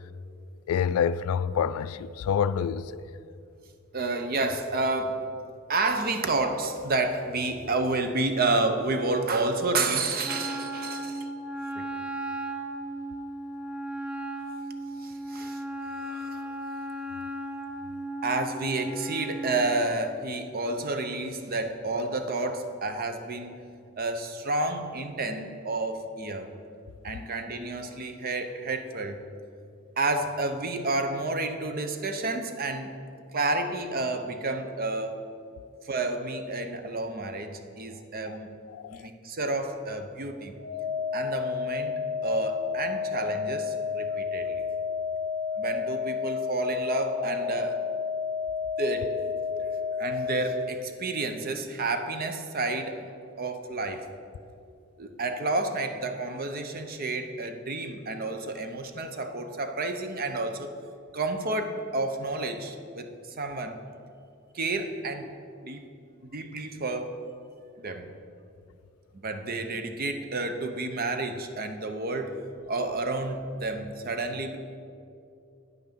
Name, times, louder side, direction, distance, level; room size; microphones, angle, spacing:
voice 1, 0.7-3.0 16.1-16.5 38.3-38.4 38.7-39.1, left 7 dB, 80° left, 0.3 m, -28 dB
voice 2, 3.9-5.2 5.7-11.3 11.8-11.9 15.0-15.6 18.2-23.6 24.0-26.5 27.0-29.2 30.0-32.9 33.3-35.3 35.8-38.5 38.9-40.6 41.1-44.6 45.6-47.8 48.8-49.2 50.0-53.0 53.4-54.1 55.0-60.7 61.1-63.8 64.5-65.3 65.6-65.9 66.2-67.2 67.8-68.1 69.1-72.4 72.7-74.6, right 2 dB, 45° right, 0.7 m, -30 dB
Wind instrument woodwind instrument, 10.2-19.8, right 1 dB, 5° right, 0.7 m, -36 dB
sound 1, 40.6-50.6, left 6 dB, 75° right, 1.9 m, -31 dB
9.2 x 5.9 x 6.8 m
head